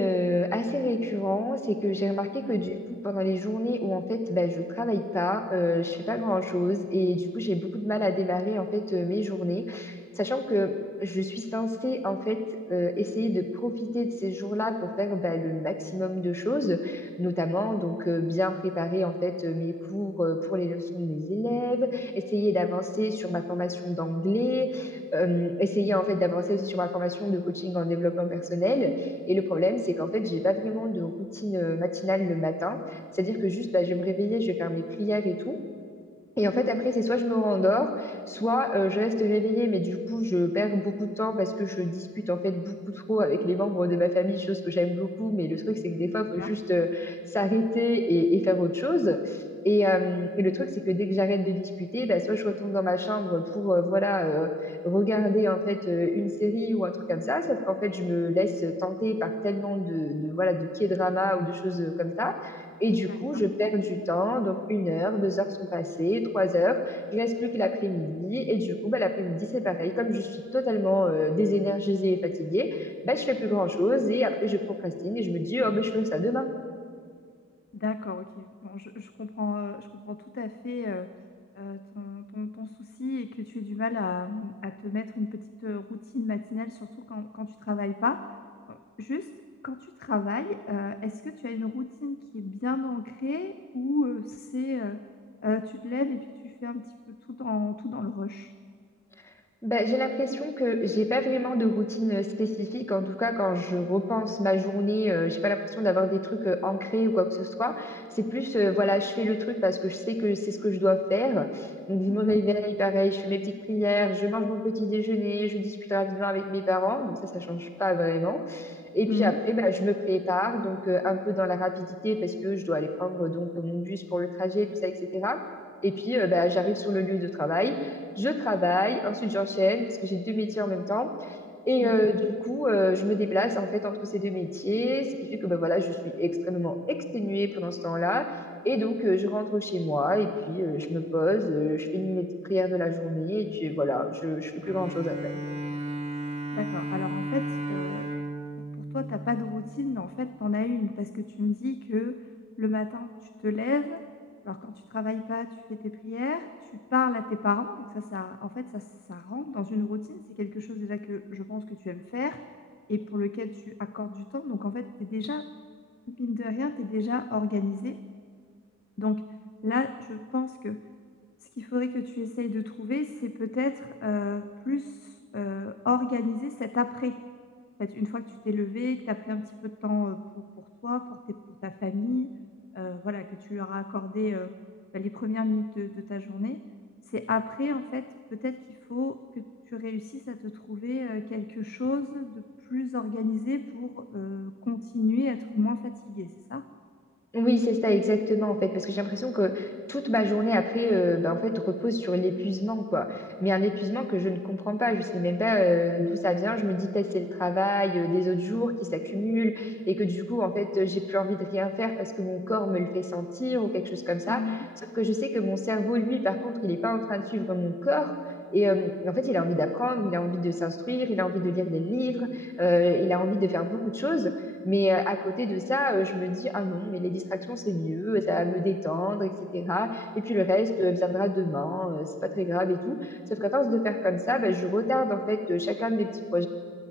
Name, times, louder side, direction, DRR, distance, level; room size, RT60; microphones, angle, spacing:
voice 1, 0.0-10.7 11.0-12.4 12.7-35.6 36.4-42.8 43.1-76.5 99.6-125.4 125.8-131.4 131.7-135.1 135.4-138.3 138.6-145.3 197.3-214.6 214.9-218.1 218.5-224.3 224.6-236.5, left 1 dB, 10° left, 7 dB, 1.4 m, -27 dB
voice 2, 36.5-36.9 46.0-46.5 63.1-63.4 77.7-81.1 81.6-88.3 88.7-89.3 89.6-95.0 95.4-98.5 112.1-112.4 119.1-119.4 131.8-132.0 146.5-148.1 148.8-152.2 152.6-153.1 153.4-154.0 154.4-156.5 156.9-162.4 162.9-165.5 166.1-168.0 169.0-169.3 169.6-170.8 171.6-177.2 177.8-180.4 180.8-181.4 181.6-182.3 182.7-184.5 184.9-186.6 187.1-189.4 189.7-192.4 192.7-196.6 214.3-214.7, left 3 dB, 45° left, 13 dB, 0.5 m, -31 dB
Bowed string instrument, 144.6-150.0, right 1 dB, 30° right, 2.2 m, -34 dB
26.5 x 12.5 x 9.1 m, 2.1 s
head